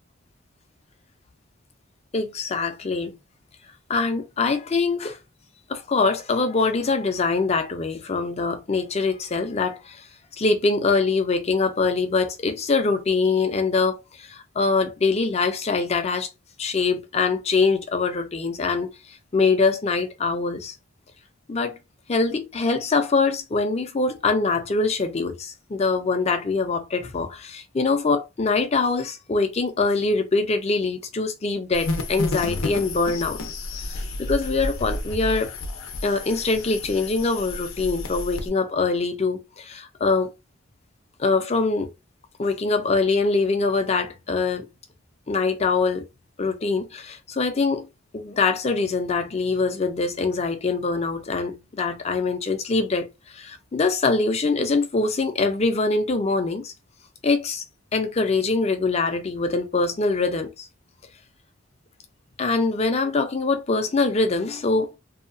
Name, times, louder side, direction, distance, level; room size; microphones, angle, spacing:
voice 1, 2.1-3.2 3.9-5.2 5.7-10.1 10.4-16.3 16.6-20.8 21.5-21.8 22.1-33.4 34.2-35.5 36.0-40.3 41.2-41.9 42.4-44.7 45.3-46.0 46.4-47.9 48.1-56.7 57.2-57.6 57.9-60.7 62.4-65.0, left 3 dB, 30° left, 0.4 m, -23 dB
sound 1, 31.7-38.5, left 2 dB, 85° left, 0.6 m, -31 dB
2.8 x 2.2 x 2.5 m
head